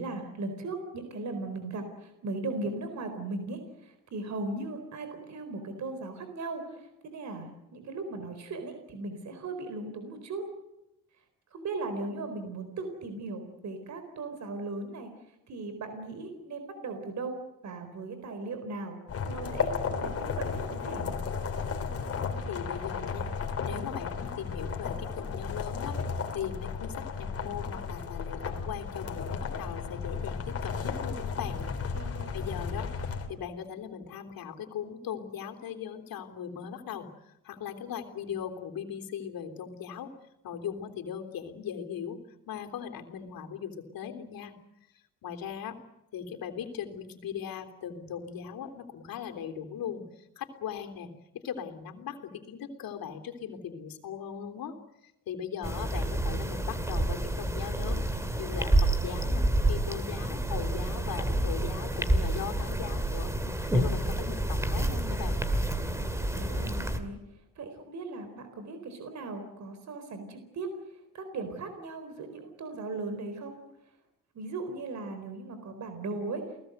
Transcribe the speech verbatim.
Là lần trước những cái lần mà mình gặp mấy đồng nghiệp nước ngoài của mình ấy, thì hầu như ai cũng theo một cái tôn giáo khác nhau. Thế nên là những cái lúc mà nói chuyện ấy thì mình sẽ hơi bị lúng túng một chút. Không biết là nếu như mà mình muốn tự tìm hiểu về các tôn giáo lớn này thì bạn nghĩ nên bắt đầu từ đâu và với cái tài liệu nào nó sẽ giúp bạn tiếp cận như thế nào? Thì bây giờ nha, nếu mà bạn muốn tìm hiểu về các tôn giáo lớn á, thì mấy cuốn sách nhập môn hoặc là tài liệu tổng quan cho người mới bắt đầu sẽ dễ dàng tiếp cận nhất với các bạn. Bây giờ đó thì bạn có thể là mình tham khảo cái cuốn Tôn giáo thế giới cho người mới bắt đầu, hoặc là cái loạt video của bê bê xê về tôn giáo. Nội dung thì đơn giản, dễ hiểu mà có hình ảnh minh họa ví dụ thực tế nữa nha. Ngoài ra thì cái bài viết trên Wikipedia từng tôn giáo nó cũng khá là đầy đủ luôn, khách quan nè, giúp cho bạn nắm bắt được cái kiến thức cơ bản trước khi mà tìm hiểu sâu hơn luôn á. Thì bây giờ bạn có thể là mình bắt đầu với những tôn giáo lớn như là Phật giáo, Kitô giáo, Hồi giáo và Ấn Độ giáo cũng như là Do Thái giáo nữa, để mà mình có thể mình tổng quát hơn các bạn. Vậy không biết là bạn có biết cái chỗ nào có so sánh trực tiếp các điểm khác nhau giữa những tôn giáo lớn đấy không? Ví dụ như là nếu như mà có bản đồ ấy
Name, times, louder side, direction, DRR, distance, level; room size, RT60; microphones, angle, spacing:
voice 1, 0.0-10.5 11.5-15.1 15.5-21.1 31.9-32.4 66.3-67.2 67.6-73.6 74.3-76.4, right 3 dB, 55° right, 8 dB, 4.3 m, -38 dB
sound 1, 19.1-33.3, left 5 dB, 45° left, 3.9 m, -34 dB
voice 2, 22.5-23.3 23.6-26.0 26.3-31.7 32.3-32.9 33.3-37.1 37.4-40.1 40.4-42.2 42.5-44.6 45.2-45.8 46.1-50.1 50.4-54.7 55.3-63.3 63.6-65.5, left 8 dB, 85° left, 6 dB, 3.5 m, -39 dB
sound 2, 55.6-67.0, right 1 dB, 10° right, 2.4 m, -28 dB
29.5 x 19.0 x 8.0 m, 0.91 s
wide cardioid pair, 170°, 34 cm